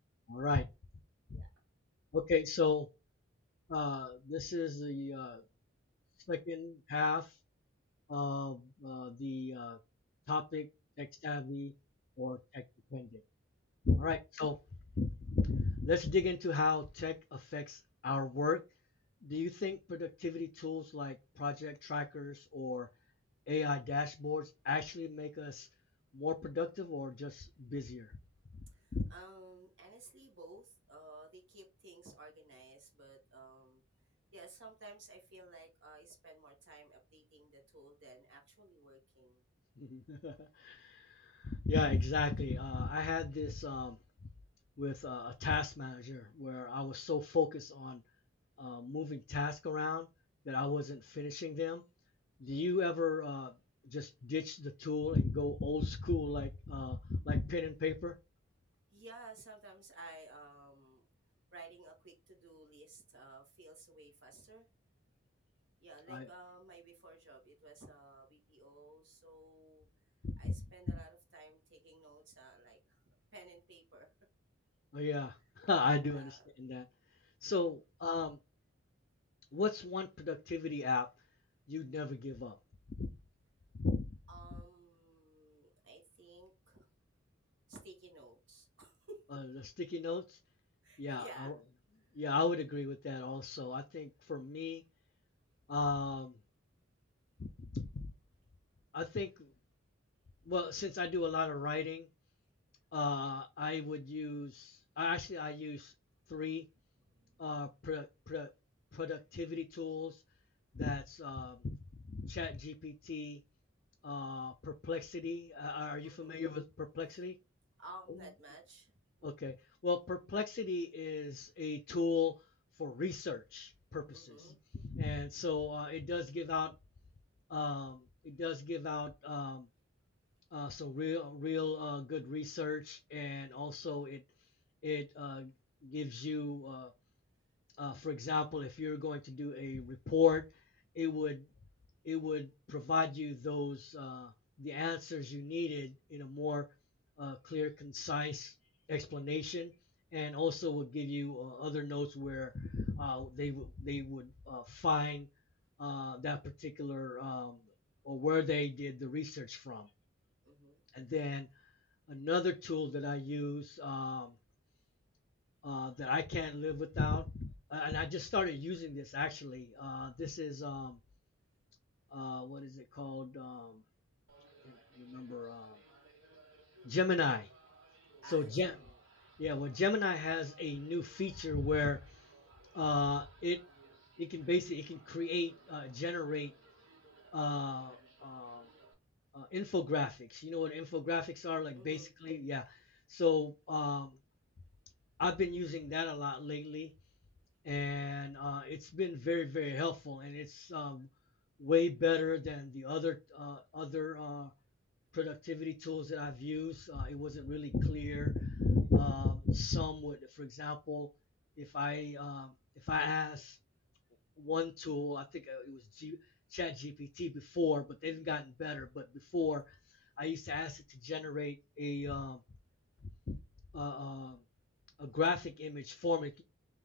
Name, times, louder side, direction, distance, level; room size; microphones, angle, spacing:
voice 1, 0.3-0.7 1.3-1.4 2.1-2.9 3.7-5.4 6.3-7.4 8.1-9.8 10.3-10.7 11.0-11.7 12.2-12.6 12.9-13.2 13.8-14.6 15.0-18.6 19.2-22.9 23.5-25.7 26.1-28.1 28.9-29.1 39.8-44.0 44.8-48.0 48.6-50.1 50.5-51.8 52.4-53.6 53.8-58.1 66.1-66.3 70.2-70.5 74.9-76.9 77.4-78.4 79.5-81.1 81.7-82.6 83.0-83.1 83.7-84.2 89.3-90.4 91.0-91.5 92.1-94.8 95.7-96.4 97.4-98.0 98.9-99.5 100.5-102.1 102.9-105.9 106.3-106.6 107.4-108.5 108.9-110.2 110.7-111.8 112.1-113.4 114.0-117.3 119.2-119.6 119.8-122.3 122.8-124.5 124.8-126.7 127.5-129.7 130.5-134.2 134.8-135.5 135.8-136.9 137.8-140.4 141.0-141.5 142.0-144.3 144.6-146.6 147.2-148.5 148.9-149.7 150.1-155.3 155.8-157.6 158.0-159.9 160.9-161.5 162.1-164.4 165.6-171.0 172.1-173.8 174.6-175.8 176.8-177.5 178.3-178.7 179.4-182.2 182.7-183.6 184.2-186.5 187.3-188.7 189.3-194.2 195.2-196.9 197.6-201.1 201.6-204.5 205.1-211.1 211.6-212.5 212.8-213.6 214.4-216.2 216.5-219.8 220.2-222.4 223.3-223.4 223.7-224.4 225.0-226.4, left 4 dB, 45° left, 0.4 m, -36 dB
voice 2, 28.7-33.8 34.3-39.4 58.9-61.0 61.5-64.6 65.8-69.9 70.4-73.0 73.3-74.1 76.0-76.4 77.4-77.7 84.3-86.8 87.7-89.2 90.8-91.6 107.1-107.5 116.0-116.4 117.8-118.9 124.1-124.6 160.4-160.8 178.2-178.9 179.4-179.8 191.7-192.1, right 2 dB, 65° right, 1.4 m, -55 dB
sound 1, 174.3-188.9, right 3 dB, 85° right, 1.6 m, -61 dB
3.5 x 2.9 x 3.7 m
head